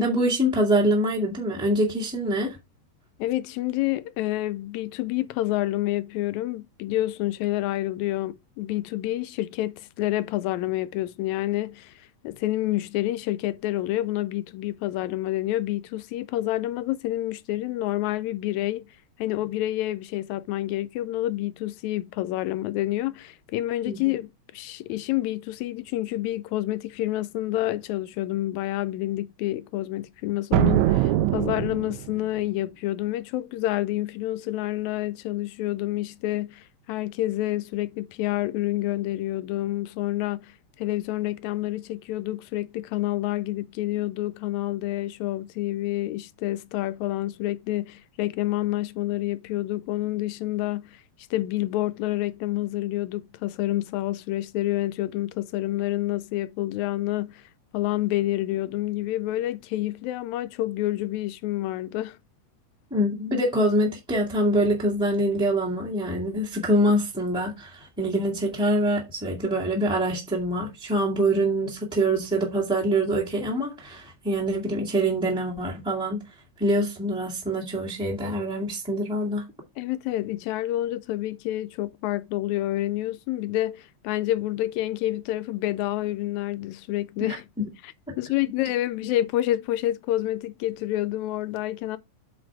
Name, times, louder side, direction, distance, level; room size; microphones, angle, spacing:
voice 1, 0.0-2.6 23.8-24.0 62.9-76.2 76.6-79.4 87.2-87.7, right 1 dB, ahead, 1.6 m, -25 dB
voice 2, 3.2-18.9 19.2-51.0 51.3-57.4 57.7-62.2 79.8-87.5 87.8-92.0, left 15 dB, 80° left, 1.8 m, -28 dB
sound 1, 30.5-32.3, right 13 dB, 80° right, 2.0 m, -22 dB
8.7 x 4.2 x 4.6 m
omnidirectional pair, 3.4 m